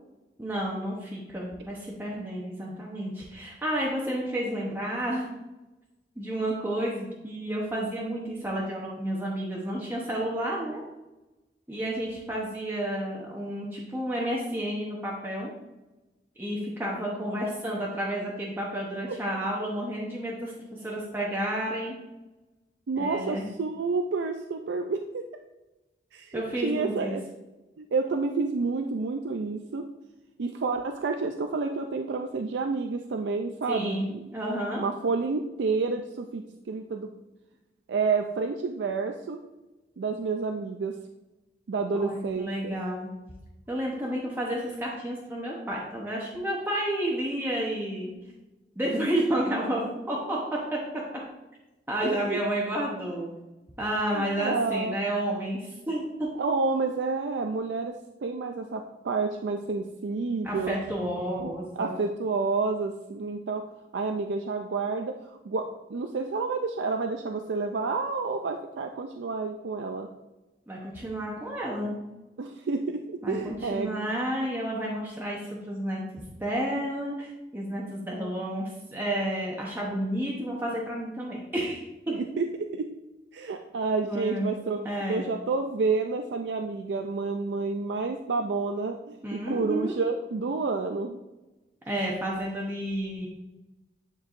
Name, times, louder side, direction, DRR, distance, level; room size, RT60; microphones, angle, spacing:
voice 1, 0.4-5.3 6.2-10.8 11.7-15.5 16.4-20.5 20.8-21.9 23.0-23.4 26.3-27.2 33.7-34.8 41.9-43.1 43.7-48.1 48.8-50.8 51.9-53.3 53.8-56.0 60.4-61.9 70.7-71.9 73.2-81.8 84.0-84.5 84.8-85.3 89.2-90.0 91.9-93.3, right 1 dB, 10° right, -4 dB, 0.9 m, -31 dB
voice 2, 22.9-25.2 26.1-27.2 27.8-29.8 30.4-34.2 34.8-37.1 37.9-39.4 40.0-41.0 41.7-42.8 52.0-52.4 54.1-55.0 56.4-57.9 58.2-60.8 61.4-63.6 63.9-65.6 65.9-70.1 72.4-74.1 82.1-82.9 83.3-84.8 85.1-91.2, right 4 dB, 85° right, 5 dB, 0.4 m, -29 dB
9.5 x 4.6 x 2.5 m, 1.0 s
head